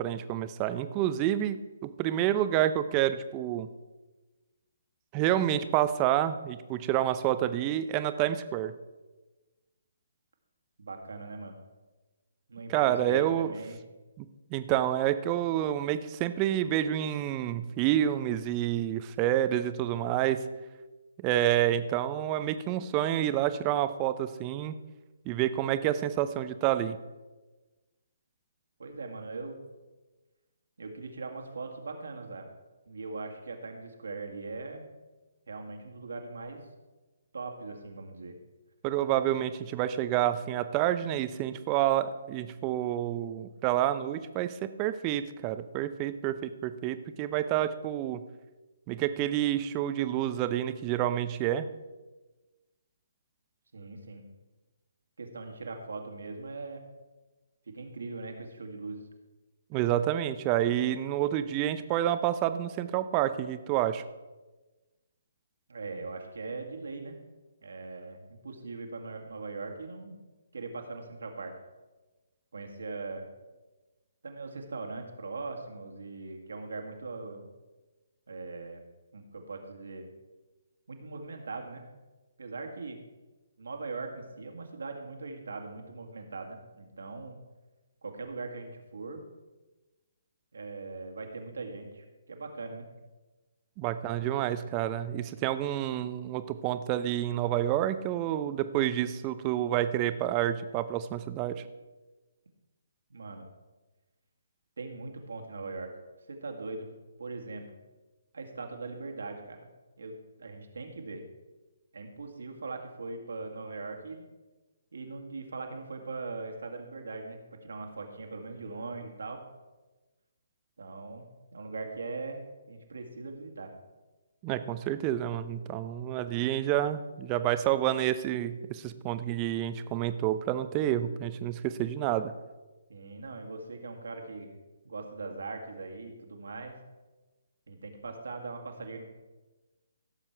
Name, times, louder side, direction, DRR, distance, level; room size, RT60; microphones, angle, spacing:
voice 1, 0.0-1.6 1.8-3.7 5.1-8.7 12.7-13.5 14.2-14.3 14.5-20.4 21.2-24.7 25.3-27.0 38.8-48.2 48.9-51.7 59.7-64.0 93.8-101.6 124.4-132.3, right 12 dB, 25° right, 12 dB, 0.7 m, -28 dB
voice 2, 10.8-11.6 12.5-13.8 28.8-29.6 30.8-32.5 32.9-34.8 35.5-36.6 37.3-38.4 53.7-54.2 55.2-56.8 57.7-59.0 65.7-67.2 67.6-70.2 70.5-71.5 72.5-73.3 74.2-77.5 78.3-78.8 79.1-80.1 80.9-81.8 82.4-83.0 83.6-87.3 88.0-89.2 90.5-92.9 103.1-103.4 104.8-105.9 106.3-106.9 107.2-107.6 108.3-109.7 110.0-111.3 111.9-114.2 114.9-119.4 120.8-122.4 122.7-123.7 132.9-134.6 134.8-136.7 137.7-139.0, right 3 dB, 70° right, 3 dB, 2.0 m, -40 dB
16.5 x 7.1 x 4.6 m, 1.2 s
figure-of-eight pair, 135°, 0 cm